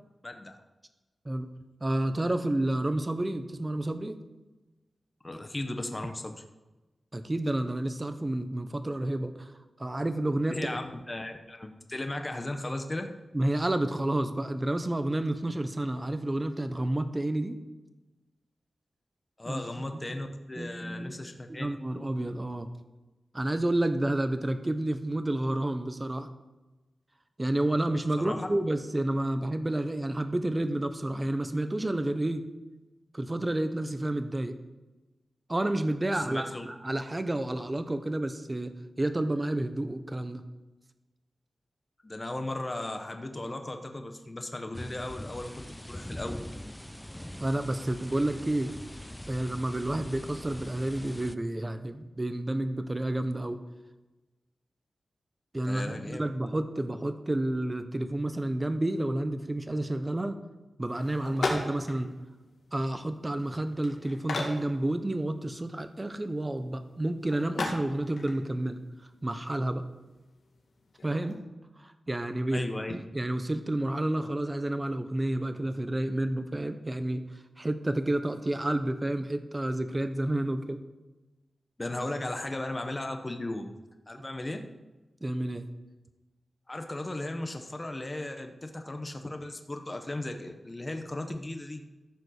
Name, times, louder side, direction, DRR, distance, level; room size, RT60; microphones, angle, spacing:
voice 1, 0.2-0.6 5.2-6.3 10.5-13.1 19.4-21.7 28.2-28.5 36.2-36.7 42.0-46.4 55.7-56.3 72.5-72.9 81.8-83.7 84.1-84.7 86.7-91.8, left 1 dB, 25° left, 5 dB, 1.1 m, -36 dB
voice 2, 1.8-4.2 7.1-9.5 9.8-10.6 13.3-17.6 19.5-19.6 20.6-21.1 21.5-22.7 23.3-26.3 27.4-32.4 33.1-34.6 35.5-40.4 47.4-48.8 49.3-53.6 55.5-60.4 60.8-62.1 62.7-68.8 69.2-69.8 71.0-71.4 71.8-77.2 77.6-80.8 85.2-85.7, right 1 dB, 25° right, 9 dB, 1.0 m, -30 dB
sound 1, 44.7-51.3, left 1 dB, 5° left, 0.4 m, -43 dB
sound 2, 60.9-71.4, left 3 dB, 90° left, 1.9 m, -40 dB
14.0 x 5.3 x 6.5 m, 1.1 s
wide cardioid pair, 80°, 0 cm